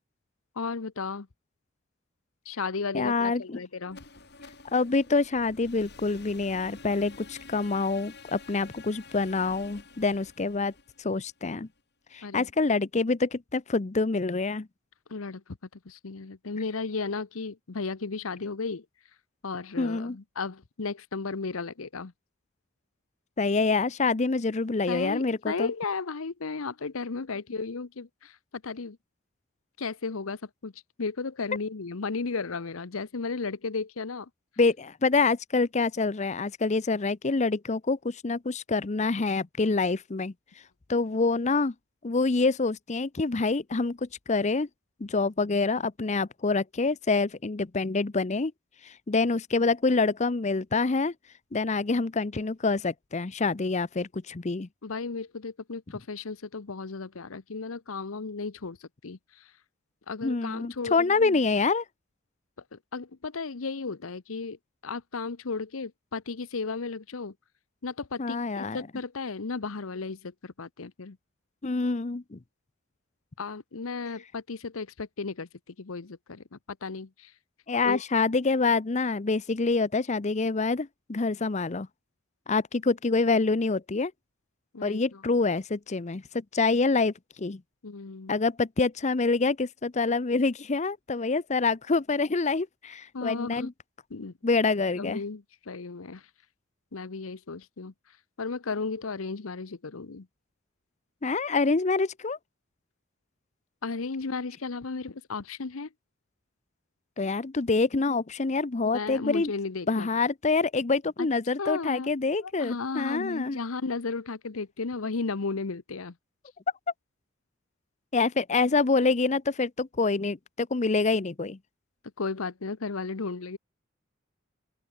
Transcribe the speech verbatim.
और बता, शादी वादी का क्या यार, चल रहा है तेरा? अभी तो शादी बिल्कुल भी नहीं यार। पहले कुछ कमाओ, अपने आप को कुछ बनाओ, देन उसके बाद सोचते हैं। अरे, आजकल लड़के भी तो कितने फुद्दू मिल रहे हैं। लड़कों का तो कुछ नहीं कह सकते। मेरा ये है ना कि भैया की भी शादी हो गई, और हम्म। अ, अब नेक्स्ट नंबर मेरा लगेगा। सही है यार, शादी में जरूर बुलाइयो यार सही मेरे को सही तो। क्या है भाई, मैं यहाँ पे डर में बैठी हुई हूँ कि पता नहीं कैसे होगा सब कुछ। मेरे को तो करनी ही नहीं है, मन ही नहीं कर रहा मेरा, जैसे मैंने लड़के देखे हैं ना। बे- पता है आजकल क्या चल रहा है? आजकल ये चल रहा है कि लड़कियों को कुछ ना कुछ करना है अपनी लाइफ में। तो वो ना, वो ये सोचती हैं कि भाई हम कुछ करें, जॉब वगैरह अपने आप को रखे, सेल्फ इंडिपेंडेंट बने। देन उसके बाद कोई लड़का मिलता है, देन आगे हम कंटिन्यू कर सकते हैं शादी या फिर कुछ भी। भाई मेरे को देख, अपने प्रोफेशन से तो बहुत ज्यादा प्यार है कि मैं ना काम वाम नहीं छोड़ सकती। अगर काम हम्म, छोड़ छोड़ना भी दूंगी, नहीं है यार। प- अग- पता है यही होता है कि आप काम छोड़ के पति की सेवा में लग जाओ, ना तो पति हाँ इज्जत यार। करता है ना बाहर वाले इज्जत कर पाते हैं फिर। हम्म। आ, मैं पति से तो एक्सपेक्ट ही नहीं कर सकती कि वो इज्जत करेगा, पता नहीं यार कोई। शादी के बाद ना बेसिकली ये होता है, शादी के बाद घर संभालो, आपकी खुद की कोई वैल्यू नहीं होती है। और वही ये तो। ट्रू है, सच्चे में सच्चाई है लाइफ की। हम्म। अगर पति अच्छा मिल गया, किस्मत वाला मिल गया, तो भैया सर आंखों पर है लाइफ। हाँ, वरना बेड़ा कर गया। अभी सही में मैं भी यही सोचती हूँ। और मैं करूंगी तो अरेंज मैरिज ही करूंगी। है? अरेंज मैरिज क्यों? अरेंज मैरिज के अलावा मेरे पास ऑप्शन है? तो यार तू देख ना, ऑप्शन यार बहुत है, मैं एक बारी। मुझे नहीं देखना है। बाहर तो यार एक बारी तो अपनी नजर अच्छा, तो उठा के देख। हाँ, हाँ। जहाँ नजर उठा के देखते हैं ना वही नमूने मिलते हैं। यार फिर ऐसा बोलेगी ना तो फिर तो कोई नहीं, तेरे को मिलेगा ही नहीं कोई। तो कोई बात नहीं, घर वाले ढूंढ लेंगे।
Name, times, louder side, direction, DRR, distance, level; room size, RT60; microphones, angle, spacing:
voice 1, 0.6-1.3 2.5-4.0 12.2-12.5 15.1-15.4 15.7-18.8 19.4-22.1 24.9-29.0 29.8-34.3 54.8-59.5 60.1-61.4 62.7-64.6 64.8-67.3 67.8-71.2 73.4-77.3 77.8-78.0 84.7-85.2 87.8-88.4 93.1-93.7 94.1-94.3 95.0-96.2 96.9-97.9 98.4-100.3 103.8-105.9 108.9-110.1 111.2-111.3 111.6-112.1 112.4-116.1 122.2-123.6, left 4 dB, 80° left, 0.9 m, -34 dB
voice 2, 2.9-3.6 4.7-10.7 11.0-11.7 12.1-14.7 19.8-20.2 23.4-25.7 34.6-40.3 40.9-41.7 42.0-44.7 45.0-48.5 48.8-51.1 51.5-54.7 60.2-61.8 68.2-68.9 71.6-72.4 77.7-81.9 82.5-84.1 84.8-87.6 88.3-93.7 94.4-95.2 101.2-102.4 107.2-109.5 109.9-113.6 118.1-121.6, left 3 dB, 35° left, 0.6 m, -26 dB
sound 1, 3.9-11.8, left 3 dB, 55° left, 5.2 m, -49 dB
open air
head